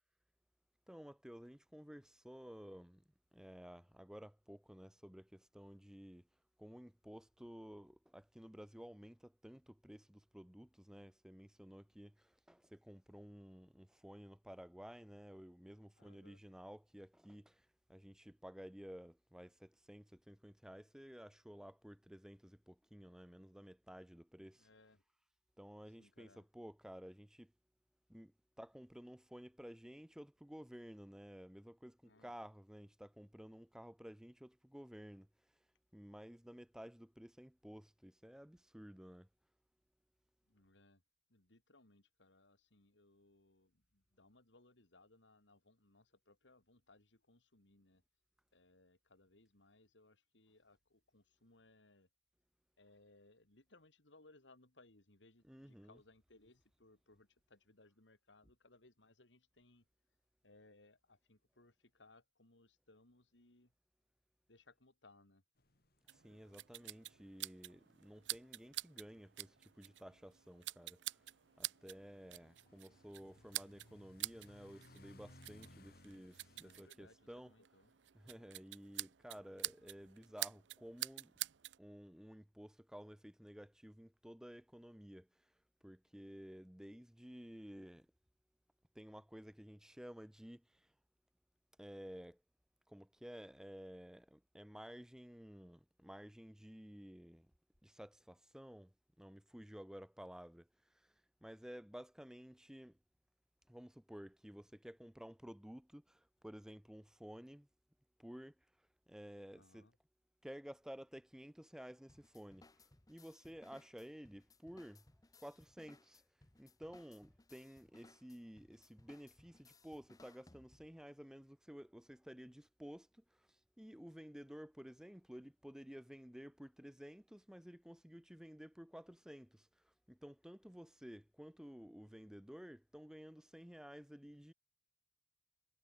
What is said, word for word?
Então, Matheus, a gente conversou é, agora há pouco, né, sobre a questão de como o imposto aqui no Brasil aumenta tanto o preço dos produtos, né? Você mencionou que você comprou um, um fone no Paraguai, né? O mesmo fone Aham. original que aqui a gente pagaria, vai, setecentos, setecentos e cinquenta reais, você achou lá por trezentos e pouquinho, né? Menos da metade do preço. É, Então a sim, gente pensa, cara. pô, cara, a gente hum, tá comprando um fone pra gente e outro pro governo, né? A mesma coisa com Uhum. carros, né? A gente tá comprando um carro pra gente e outro pro governo. Mais da metade do preço é imposto. Isso é absurdo, né? É, literalmente, cara, assim, eu dá uma desvalorizada na, na von- nossa própria vontade de consumir, né? É, cada vez mais eu acho que a- o consumo é, é literalmente desvalorizado no país. Em vez de, de Uhum. causar interesse por, por rotatividade do mercado, cada vez mais a gente tem é, afinco por ficar como estamos e deixar como tá, né? Sim, exatamente. E não tem ninguém que ganha com esse tipo de taxação, cara. Até como eu sou formado em economia, né? Eu estudei bastante desse, dessa Verdade, você questão. comentou. E, cara, é bizarro como um, um imposto causa um efeito negativo em toda a economia. Porque desde. Tem uma coisa que a gente chama de. Como que é? É, é margem. Margem de, de satisfação. Não, me fugiu agora a palavra. Mas é basicamente. Vamos supor que você quer comprar um produto, por exemplo, um fone, por é, você Aham. quer gastar até quinhentos reais nesse fone e você acha ele por quatrocentos. Então tem esse, esse benefício de, pô, você está gastando cem reais a menos do que você você estaria disposto e o vendedor, por exemplo, ele poderia vender por trezentos, mas ele conseguiu te vender por quatrocentos. Então, tanto você quanto o vendedor estão ganhando cem reais ali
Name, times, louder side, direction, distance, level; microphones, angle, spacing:
voice 1, 0.9-3.0 3.3-6.3 6.6-24.7 25.6-27.5 28.1-28.3 28.6-35.3 35.9-39.3 55.4-56.0 66.1-71.0 71.6-77.5 78.1-81.3 81.8-85.5 85.8-88.1 88.9-90.9 91.8-92.4 92.9-97.5 97.8-101.1 101.4-103.0 103.7-107.7 108.2-108.5 109.1-109.9 110.4-115.0 115.4-116.2 116.6-134.5, equal, 5° right, 0.6 m, -54 dB
voice 2, 16.0-16.4 24.6-25.0 26.0-26.4 32.0-32.3 40.5-41.0 41.3-48.0 48.5-52.1 52.8-59.9 60.4-63.7 64.5-65.4 76.4-77.9 109.5-110.0, left 2 dB, 85° left, 3.2 m, -67 dB
sound 1, 65.6-76.9, left 1 dB, 55° left, 3.5 m, -64 dB
sound 2, 66.1-81.8, right 17 dB, 80° right, 0.7 m, -48 dB
sound 3, 112.1-121.0, left 2 dB, 20° left, 1.0 m, -65 dB
head